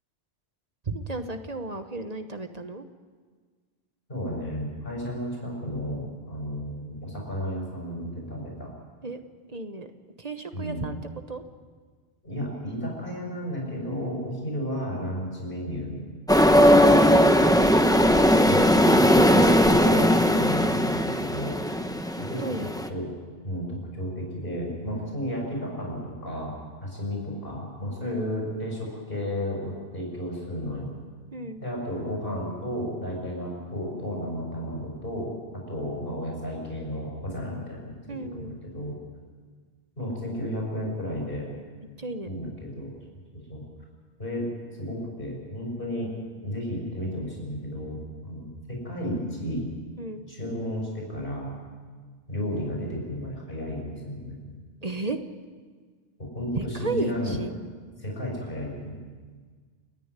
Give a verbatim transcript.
しんちゃんさ、今日はお昼何食べたの？今日はね、会社の近くの、あの、お魚屋さんで食べた。え、いいね。定食屋さんっうん。てこと？いや、居酒屋なんだけど、お昼はランチメニュー。すごくどういう特徴、うん、特徴的で、まあ普通に焼き魚とか、刺身とか、まあそういう定食系を提供するのよ。うん。で、あとご飯と、大体納豆と生卵と、あと、まあお野菜系の小皿みたいなのがついてくるんうん。だけど、まあ普通にきゅうひゃくえんくえんくらいで、めっちゃいいね。いいんだけど、そうそうそう。これ、すごくて、本当にぜひ行ってみてほしいんだけど、あの、世界一うん。注文してから料理が出てくるまで早いお店なんだよね。え、本当世界信じらんない。一？世界一早いよね。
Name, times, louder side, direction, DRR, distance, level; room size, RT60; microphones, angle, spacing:
voice 1, 0.9-2.8 9.0-9.2 9.5-9.9 10.2-11.0 11.3-11.4 22.4-22.7 28.0-28.3 31.3-31.6 37.5-37.7 38.1-38.6 42.0-42.3 50.0-50.2 54.8-55.2 56.5-57.5, right 3 dB, 40° right, 8 dB, 1.1 m, -33 dB
voice 2, 4.1-8.7 10.5-10.8 12.2-16.0 18.4-20.1 20.4-21.6 22.2-23.1 23.4-26.5 26.8-30.9 31.6-35.3 35.7-39.0 40.0-41.5 42.2-42.9 43.5-43.6 44.2-44.5 44.8-46.1 46.4-49.6 50.3-51.5 52.3-54.5 56.2-57.4 58.0-59.0, equal, 60° left, -2 dB, 6.9 m, -33 dB
sound 1, 16.3-22.9, equal, 5° left, 0.9 m, -19 dB
29.0 x 10.0 x 9.7 m, 1.5 s
omnidirectional pair, 1.1 m